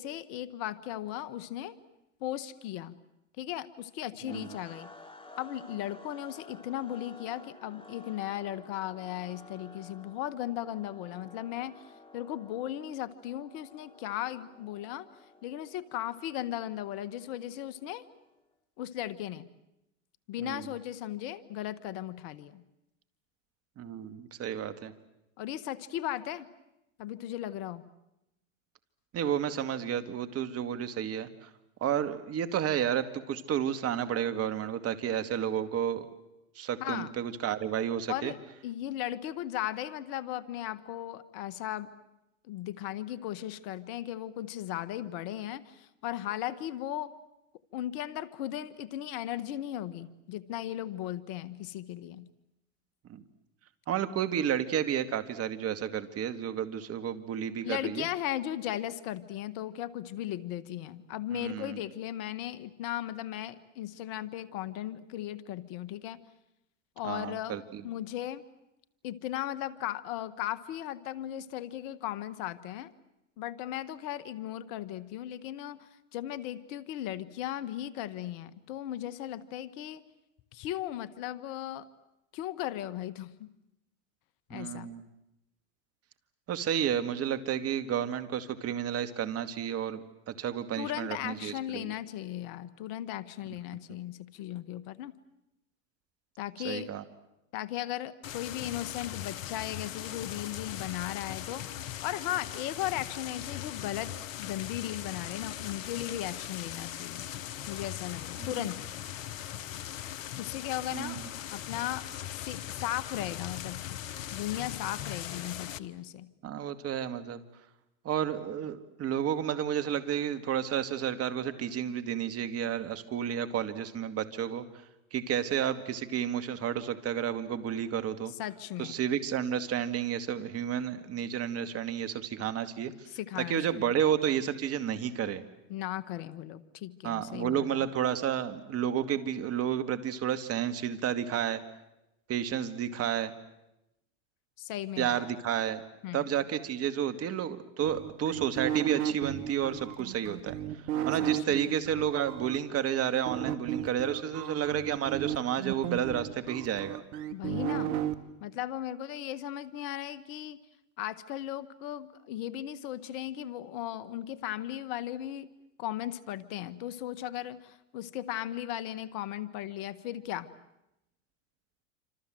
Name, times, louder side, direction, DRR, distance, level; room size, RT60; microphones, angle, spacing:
voice 1, 0.0-1.8 2.2-3.0 3.4-4.9 5.4-15.1 15.4-18.0 18.8-19.5 20.3-22.6 25.4-26.5 27.0-27.8 36.8-37.1 38.1-38.4 38.6-41.9 42.5-47.1 47.7-52.3 57.6-66.2 67.0-67.6 67.8-68.4 69.0-72.9 73.4-80.0 80.5-81.9 82.3-83.5 84.5-84.9 90.8-95.1 96.4-96.9 97.5-101.6 102.0-107.3 107.7-108.8 110.4-111.2 111.5-113.8 114.3-116.3 128.4-129.0 133.1-133.9 135.7-137.9 144.6-145.3 146.0-146.3 151.2-151.7 157.3-157.9 158.4-160.6 161.0-165.5 165.8-170.5, left 13 dB, 55° left, 14 dB, 1.5 m, -37 dB
sound 1, 4.3-18.4, left 2 dB, 15° left, 3.5 m, -53 dB
voice 2, 23.8-24.9 29.1-31.5 31.8-36.1 36.6-38.3 53.1-53.2 53.9-58.1 61.3-61.8 67.0-67.8 84.5-85.0 86.5-90.0 90.3-91.9 96.6-97.0 108.4-108.7 110.9-111.1 116.4-117.4 118.0-124.7 125.1-128.3 128.8-132.9 133.5-135.4 137.0-141.6 142.3-143.3 145.0-145.8 146.1-150.5 151.1-157.0, right 9 dB, 35° right, 10 dB, 2.2 m, -31 dB
zoo waterfall again, 98.2-115.8, left 11 dB, 75° left, 1.3 m, -40 dB
sound 2, 147.8-152.6 153.3-158.1, right 12 dB, 65° right, 2.1 m, -34 dB
28.0 x 26.5 x 7.8 m, 0.90 s
hypercardioid pair, 95°, 39 cm